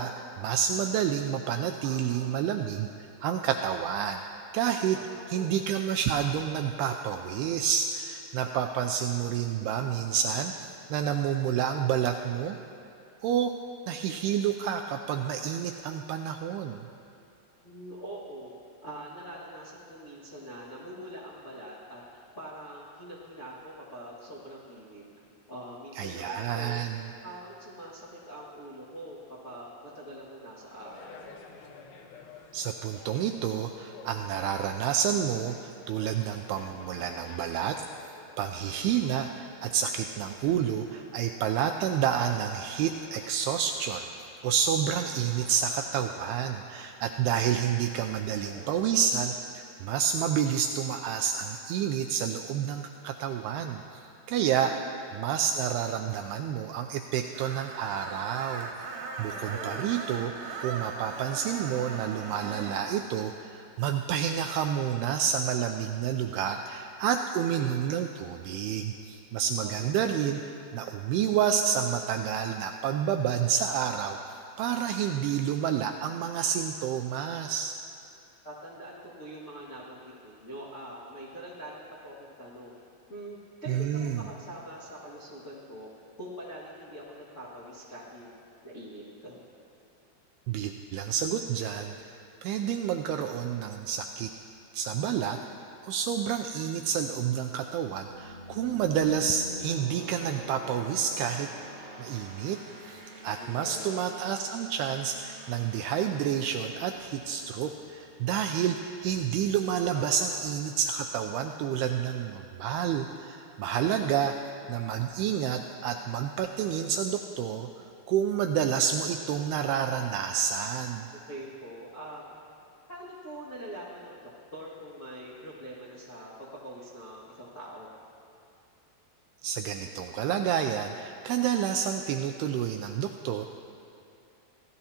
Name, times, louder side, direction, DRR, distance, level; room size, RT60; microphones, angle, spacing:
voice 1, 0.0-4.2 4.5-5.0 5.3-12.6 13.2-13.5 13.9-16.8 26.0-27.1 32.5-37.8 38.4-54.7 55.1-60.3 60.6-70.4 70.7-77.7 83.7-84.3 90.5-94.3 94.7-95.4 95.8-101.5 102.0-102.6 102.9-114.3 114.7-121.1 129.4-133.4, right 9 dB, 85° right, 5 dB, 2.3 m, -29 dB
voice 2, 1.8-2.3 4.9-5.5 17.6-18.5 18.8-26.8 27.2-31.3 48.1-49.1 54.5-54.9 59.0-59.1 59.5-59.8 67.4-68.0 69.6-70.1 78.4-82.7 83.1-85.9 86.2-88.3 88.6-89.4 103.2-104.0 109.9-110.4 121.1-122.4 122.9-124.2 124.5-127.9, right 1 dB, 50° left, -8 dB, 0.8 m, -44 dB
sound 1, 30.5-46.6, left 4 dB, 85° left, 3.5 m, -51 dB
Screech, 57.3-62.9, right 4 dB, 65° right, 3.0 m, -39 dB
sound 2, 97.7-109.4, equal, 40° right, 2.7 m, -46 dB
26.5 x 16.5 x 2.9 m, 2.7 s
omnidirectional pair, 5.1 m